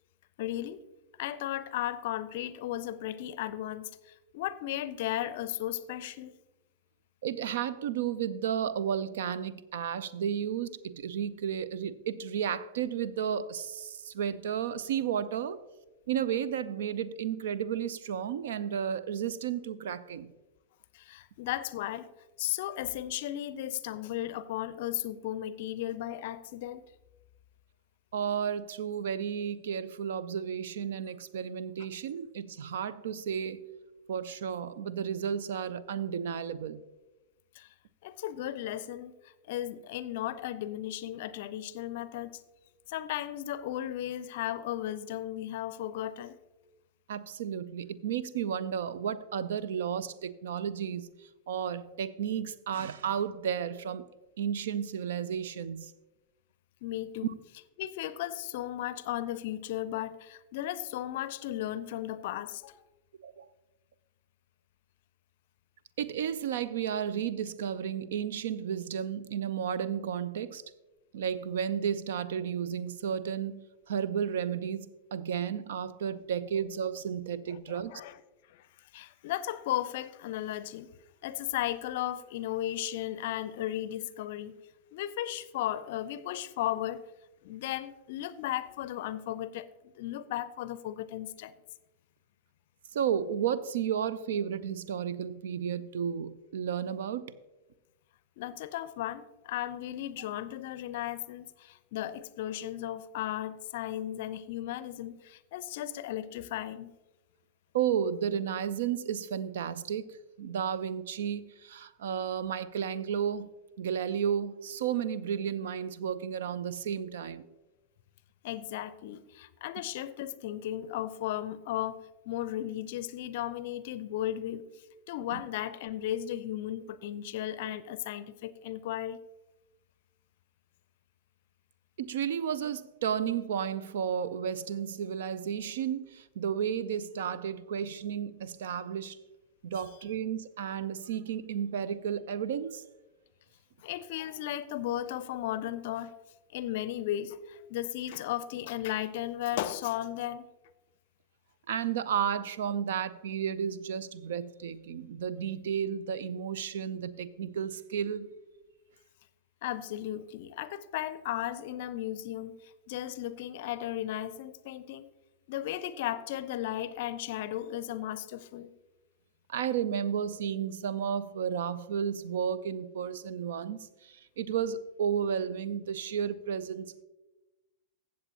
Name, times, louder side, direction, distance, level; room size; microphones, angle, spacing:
voice 1, 0.4-0.8 1.2-6.4 20.9-22.1 22.4-26.8 37.6-37.7 38.0-39.2 39.5-42.4 42.9-46.3 56.8-57.3 57.8-62.7 77.5-78.2 78.5-78.7 78.9-80.9 81.2-84.6 84.9-87.0 87.4-91.6 98.4-106.9 118.4-124.7 125.1-129.2 143.8-146.1 146.5-150.5 159.6-165.1 165.5-168.7, left 13 dB, 55° left, 0.5 m, -35 dB
voice 2, 7.2-15.6 16.1-20.3 28.1-33.6 34.1-36.8 47.1-51.1 51.5-54.0 54.4-55.9 57.2-57.3 63.2-63.5 66.0-70.6 71.1-77.9 92.9-97.3 107.7-113.5 113.8-117.5 125.3-125.4 132.0-139.2 139.6-142.8 151.7-158.3 169.5-177.0, right 8 dB, 60° right, 0.5 m, -33 dB
15.5 x 7.5 x 2.8 m
figure-of-eight pair, 90°, 0 cm